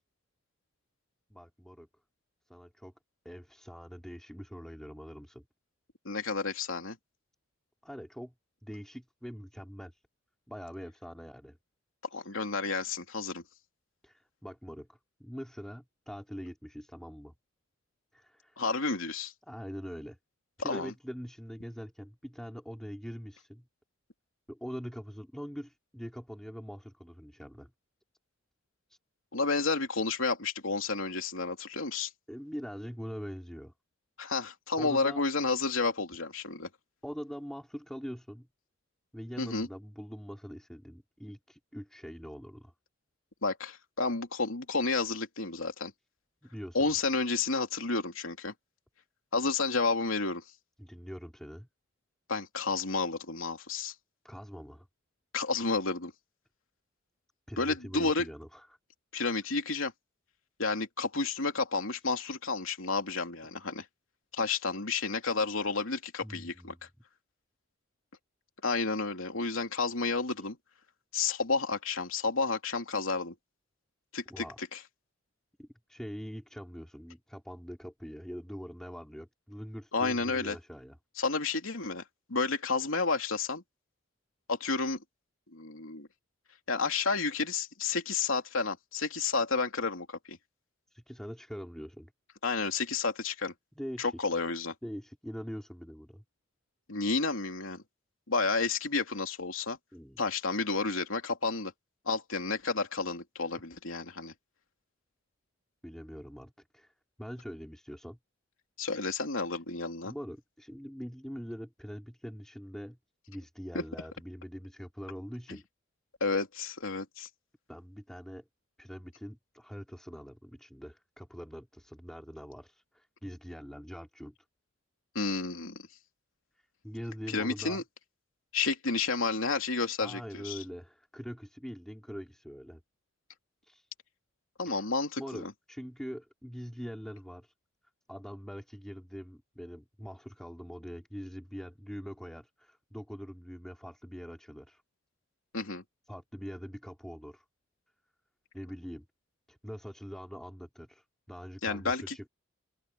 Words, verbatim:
Bak moruk. Sana çok efsane değişik bir soruyla geliyorum. Hazır mısın? Ne kadar efsane. Hani çok değişik ve mükemmel. Bayağı bir efsane yani. Tamam, gönder gelsin. Hazırım. Bak moruk. Mısır'a tatile gitmişiz, tamam mı? Harbi mi diyorsun? Aynen öyle. Tamam. Piramitlerin içinde gezerken bir tane odaya girmişsin. Ve odanın kapısı langırs diye kapanıyor ve mahsur kalıyorsun içeride. Buna benzer bir konuşma yapmıştık on sene öncesinden, hatırlıyor musun? E, Birazcık buna benziyor. Heh, tam olarak o Odada, yüzden hazır cevap olacağım şimdi. odada mahsur kalıyorsun ve Hı hı. yanında bulunmasını istediğin ilk üç şey ne olurdu? Bak, ben bu konu bu konuya hazırlıklıyım zaten. on Diyorsun. sene öncesini hatırlıyorum çünkü. Hazırsan cevabımı veriyorum. Dinliyorum seni. Ben kazma alırdım Hafız. Kazma mı? Kazma alırdım. Piramidi Böyle mi duvarı, yıkacaksın? piramidi yıkacağım. Yani kapı üstüme kapanmış, mahsur kalmışım. Ne yapacağım yani hani? Taştan bir şey ne kadar zor olabilir ki kapıyı yıkmak? Hmm. Aynen öyle. O yüzden kazmayı alırdım. Sabah akşam, sabah akşam kazardım. Tık tık Vay. tık. Şeyi yıkacağım diyorsun. Kapandığı kapıyı ya da duvarı ne var ne yok. Zıngırt diye Aynen indireceksin öyle. aşağıya. Sana bir şey diyeyim mi? Böyle kazmaya başlasam, atıyorum, hmm, yani aşağı yukarı sekiz saat falan. sekiz saate ben kırarım o kapıyı. sekiz tane çıkarım diyorsun. Aynen öyle, sekiz saate çıkarım. Çok kolay Değişik. o yüzden. Değişik. İnanıyorsun bir de buna. Niye inanmayayım yani? Bayağı eski bir yapı nasıl olsa Hmm. taştan bir duvar üzerime kapandı. Alt yanı ne kadar kalınlıkta olabilir yani hani. Bilemiyorum artık. Ben söyleyeyim istiyorsan. Söylesen ne alırdın yanına? Moruk. Şimdi bildiğim üzere piramitlerin içinde gizli yerler, bilmediğimiz kapılar olduğu için Evet, evet. ben bir tane piramidin haritasını alırdım içinde. Kapıların haritasını. Nerede ne var? Gizli yerler, cart curt. Hmm. Girdiğim odada Piramidin şeklini, şemalini, her şeyi gösterecek aynı diyorsun. öyle. Kroküsü bildiğin kroküsü öyle. Tamam, Moruk. mantıklı. Çünkü gizli yerler var. Adam belki girdim benim mahsur kaldım odaya gizli bir yer düğme koyar. Dokunurum düğmeye farklı bir yer açılır. Hı hı. Farklı bir yerde bir kapı olur. Ne bileyim. Nasıl açılacağını anlatır. Daha önce Yani karmaşık belki, şey.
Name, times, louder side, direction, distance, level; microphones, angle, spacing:
voice 1, 1.3-1.9 2.5-2.9 3.2-5.4 7.8-8.3 8.6-10.0 10.5-11.6 12.1-12.2 14.0-17.3 18.1-18.6 19.5-20.2 20.6-23.6 24.5-27.7 28.9-29.0 32.3-33.7 34.8-35.2 37.0-38.5 39.1-42.7 46.4-46.9 50.8-51.7 54.2-54.9 57.5-58.7 66.2-66.8 74.3-74.6 75.6-81.0 90.9-92.1 93.7-94.5 94.8-96.2 99.9-100.2 103.5-103.6 105.8-106.9 107.2-108.2 110.0-113.0 113.3-115.6 117.7-118.5 118.8-124.3 126.8-127.8 130.0-132.8 133.6-133.9 134.6-134.8 135.2-137.5 138.1-144.8 146.1-147.4 148.5-149.0 149.5-152.3, equal, 5° left, 3.3 m, -43 dB
voice 2, 6.0-7.0 12.1-13.4 18.6-19.3 20.6-20.9 29.3-32.1 34.2-36.7 39.4-39.7 43.4-45.9 46.7-48.5 49.3-50.4 52.3-53.9 55.3-56.1 57.6-58.3 59.1-59.9 60.6-63.8 64.3-66.7 68.6-70.6 71.1-73.3 74.1-74.8 79.9-80.6 81.2-82.0 82.3-83.6 84.5-85.0 85.5-86.1 86.7-90.4 92.4-93.5 94.0-94.7 96.9-97.8 98.3-99.8 100.2-101.7 102.1-104.3 108.8-110.1 113.7-113.8 116.2-117.3 125.1-125.8 127.3-127.8 128.5-130.6 134.6-135.5 145.5-145.8 151.6-152.2, left 4 dB, 80° left, 3.0 m, -31 dB
head